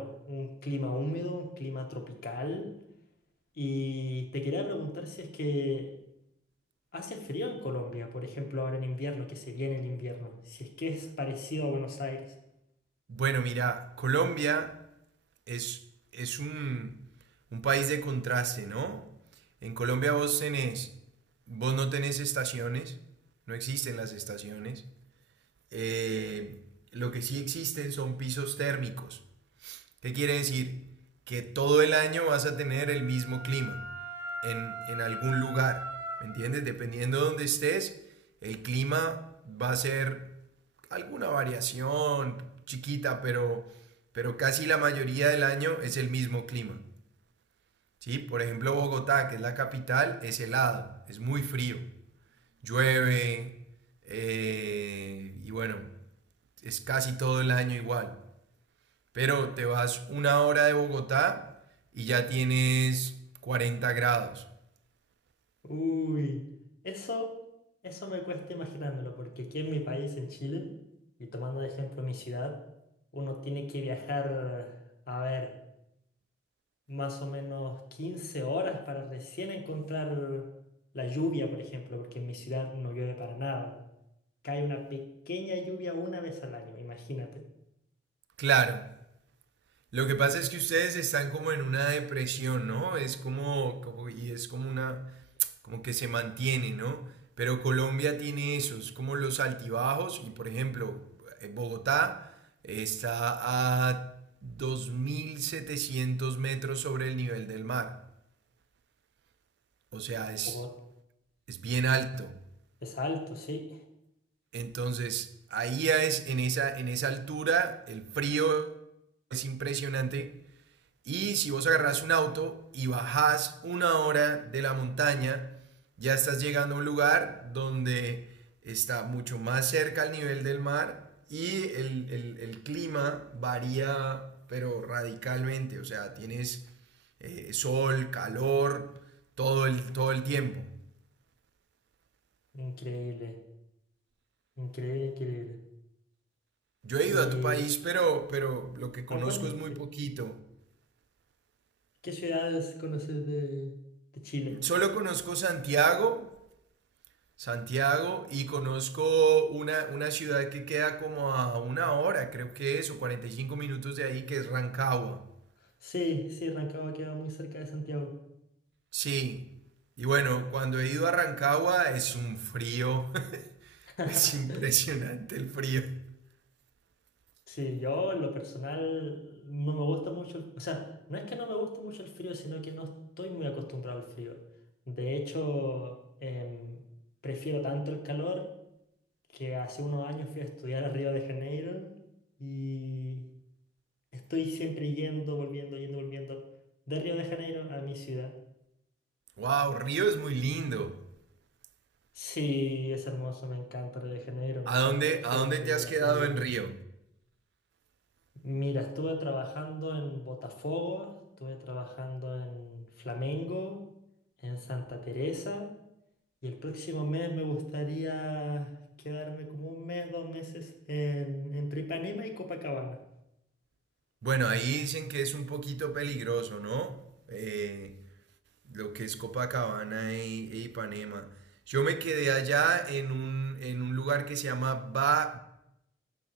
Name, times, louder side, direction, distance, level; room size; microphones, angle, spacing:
voice 1, 0.0-2.7 3.6-5.9 6.9-12.3 65.6-66.4 66.8-67.3 67.8-70.7 71.2-72.6 73.1-74.7 75.1-75.5 76.9-80.4 80.9-83.8 84.4-87.4 110.4-110.7 112.8-113.8 142.5-143.3 144.6-145.5 147.1-147.7 149.1-149.6 152.0-153.7 154.1-154.5 165.8-168.1 173.9-174.7 177.5-182.9 183.2-184.4 184.9-186.8 187.2-188.5 189.3-191.9 192.4-193.2 194.1-196.4 196.9-198.3 202.2-206.4 208.4-211.1 211.4-213.8 214.4-215.7 216.4-218.7 219.0-223.0, left 1 dB, 60° left, 0.8 m, -35 dB
voice 2, 13.1-14.8 15.5-15.8 16.1-17.0 17.5-19.1 19.6-20.9 21.5-23.0 23.5-24.8 25.7-26.6 26.9-29.2 29.6-30.8 31.3-33.9 34.4-35.9 36.2-38.0 38.4-40.3 40.9-43.7 44.1-46.8 48.0-51.9 52.6-53.6 54.1-55.9 56.6-58.2 59.1-61.5 61.9-63.1 63.4-64.4 88.4-88.9 89.9-95.1 95.4-97.1 97.4-102.3 102.6-104.1 104.4-108.0 109.9-110.6 111.5-112.4 114.5-118.8 119.3-120.4 121.1-125.5 126.0-128.3 128.6-131.0 131.3-136.6 137.2-138.9 139.4-140.7 146.8-150.4 154.5-156.3 157.4-165.2 168.9-169.4 170.0-173.5 174.1-176.0 199.4-201.0 204.7-206.8 224.2-227.0 227.3-227.9 228.7-231.3 231.7-235.4, right 6 dB, 70° right, 0.4 m, -30 dB
Wind instrument woodwind instrument, 31.9-36.5, right 2 dB, 15° right, 0.6 m, -40 dB
6.8 x 6.3 x 3.0 m
head